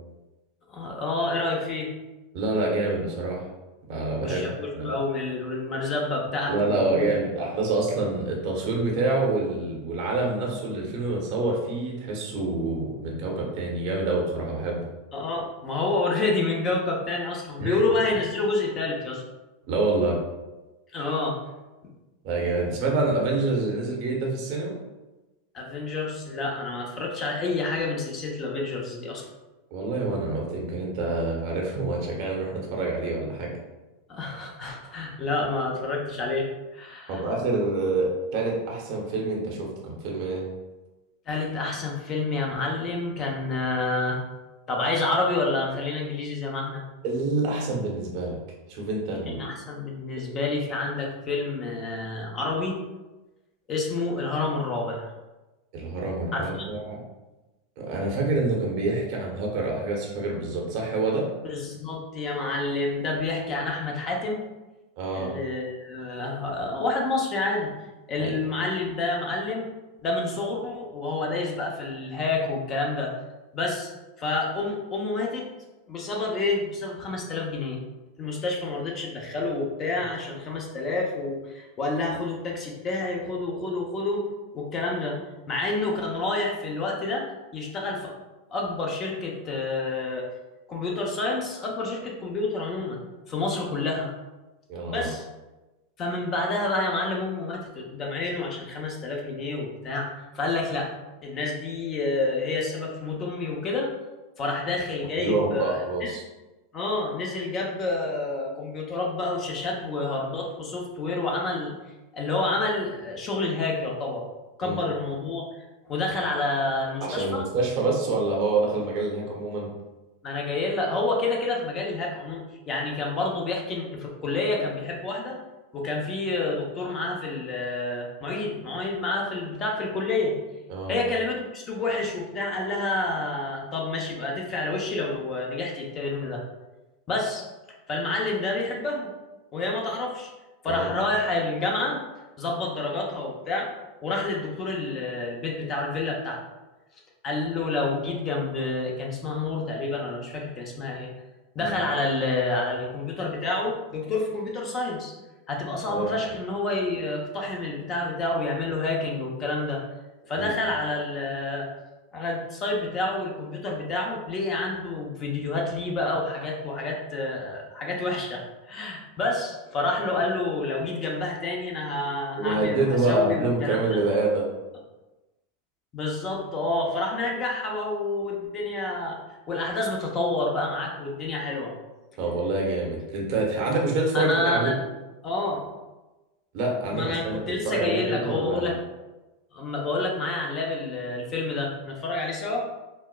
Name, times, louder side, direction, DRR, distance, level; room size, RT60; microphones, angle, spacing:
voice 1, 0.7-1.9 4.2-7.1 15.1-19.2 20.9-21.4 21.8-21.9 25.5-29.3 34.1-37.2 41.3-44.2 44.7-46.8 49.4-52.8 53.7-55.1 56.3-56.7 61.4-64.4 65.1-67.7 68.1-69.6 70.0-73.1 73.5-73.9 74.2-75.4 75.9-77.8 78.2-84.3 84.5-85.2 85.5-88.1 88.5-90.2 90.7-93.0 93.3-94.1 94.9-95.2 96.0-100.1 100.3-100.9 101.2-103.9 104.4-106.2 106.7-111.7 112.1-114.2 114.6-115.4 115.9-117.4 120.2-125.4 125.7-130.4 130.9-136.4 137.1-137.4 137.9-139.1 139.5-140.3 140.6-142.0 142.4-143.7 144.0-146.4 147.2-151.1 151.5-155.1 155.5-159.8 160.3-161.7 162.1-174.0 175.9-179.2 179.5-181.7 184.1-184.8 185.2-185.7 186.9-188.8 189.5-192.7, left 3 dB, 35° left, -1 dB, 0.7 m, -28 dB
voice 2, 2.3-3.4 3.9-4.9 6.5-14.8 17.6-17.8 19.7-20.2 22.2-24.8 29.7-33.5 37.1-40.4 47.0-48.4 48.7-49.5 55.7-57.0 57.8-61.2 65.0-65.3 68.2-68.4 94.7-95.1 105.1-106.2 114.6-114.8 117.0-119.7 130.7-131.0 140.7-141.0 151.6-151.8 155.9-156.1 160.4-160.5 172.4-174.5 182.2-184.7 186.5-188.7, right 2 dB, 55° right, -1 dB, 0.9 m, -27 dB
4.2 x 2.1 x 2.3 m, 1.1 s
hypercardioid pair, 100°, 0 cm